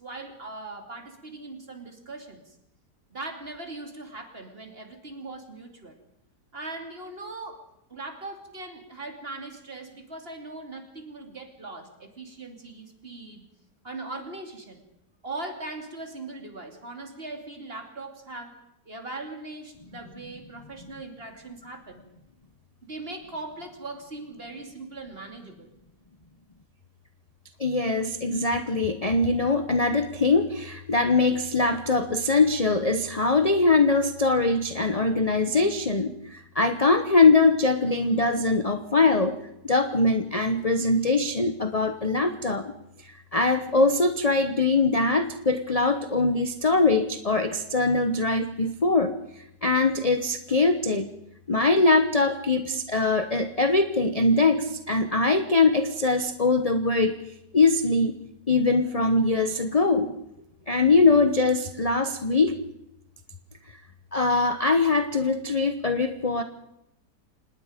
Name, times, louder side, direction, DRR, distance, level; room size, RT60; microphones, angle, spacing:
voice 1, 0.0-2.5 3.1-6.0 6.5-13.4 13.8-14.8 15.2-18.6 18.9-22.0 22.8-25.7, right 2 dB, 35° right, 5 dB, 2.9 m, -40 dB
voice 2, 27.6-39.4 39.6-42.7 43.0-49.1 49.6-51.1 51.5-57.1 57.5-58.1 58.5-60.1 60.7-62.5 64.1-66.4, left 3 dB, 30° left, 8 dB, 0.9 m, -22 dB
26.5 x 19.5 x 5.1 m, 0.84 s
omnidirectional pair, 1.8 m